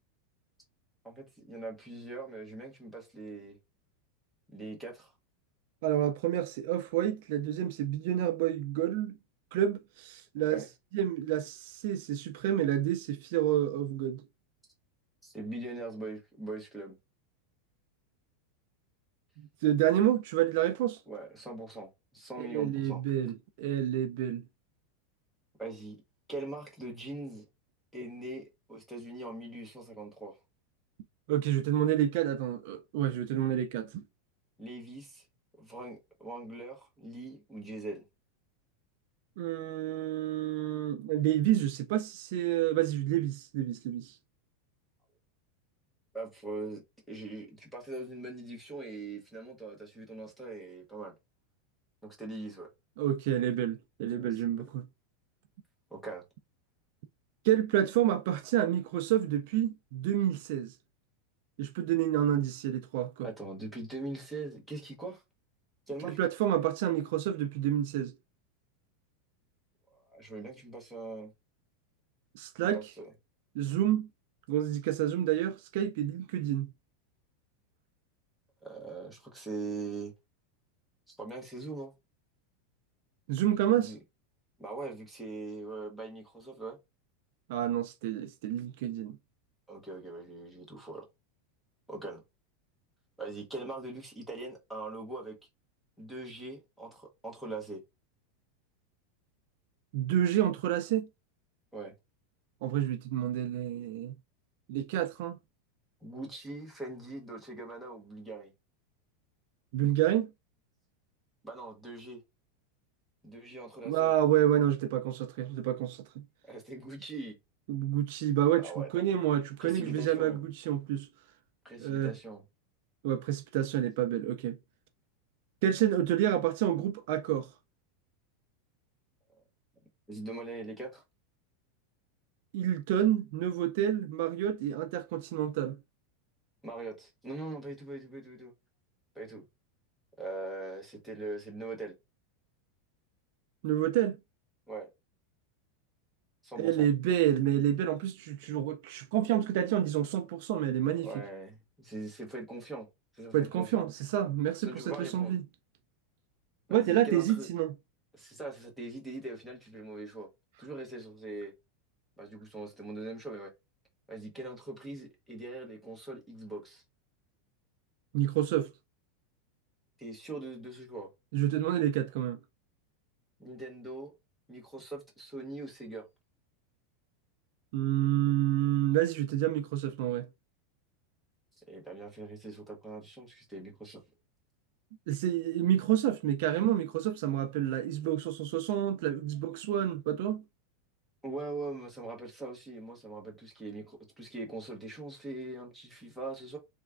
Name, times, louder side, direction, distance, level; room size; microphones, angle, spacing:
voice 1, 1.0-3.6 4.5-5.1 10.4-10.7 15.2-17.0 21.1-23.0 25.6-26.0 26.3-27.4 27.9-28.4 28.7-30.4 34.6-35.2 35.6-38.0 46.1-46.8 47.1-51.1 52.0-52.7 54.1-54.4 55.9-56.2 63.2-65.2 65.9-66.2 69.9-71.3 72.6-73.1 78.6-80.1 81.1-81.9 83.7-84.0 84.6-86.8 89.7-91.1 91.9-92.2 93.2-95.3 96.0-97.8 101.7-101.9 106.0-108.5 111.4-112.2 113.2-114.1 116.5-117.4 118.6-118.9 119.6-120.4 121.6-122.4 130.1-131.0 136.6-138.5 139.1-139.4 140.2-141.9 144.7-144.9 146.4-146.9 151.0-152.9 153.1-153.8 154.6-155.4 156.7-157.5 158.1-160.3 160.6-161.5 162.2-163.5 164.1-166.8 170.0-171.1 173.4-174.1 174.5-176.0 181.7-184.0 191.2-196.6, right 2 dB, ahead, 1.0 m, -42 dB
voice 2, 5.8-9.2 9.5-10.6 10.9-14.2 19.6-21.0 22.4-24.4 31.3-34.0 39.4-44.2 53.0-54.9 57.4-60.8 61.6-63.3 66.0-68.1 72.3-72.9 73.6-74.1 74.5-76.7 83.3-83.9 87.5-89.2 99.9-101.1 102.6-104.1 104.7-105.4 109.7-110.3 113.9-116.2 117.7-121.1 121.8-122.1 123.0-124.6 125.6-127.5 132.5-135.8 143.6-144.2 146.6-151.1 153.3-155.4 156.7-157.7 168.1-168.7 171.3-172.4 177.7-180.3 185.1-190.4, right 12 dB, 50° right, 0.3 m, -29 dB
3.3 x 3.1 x 2.4 m
supercardioid pair, 170°, 0 cm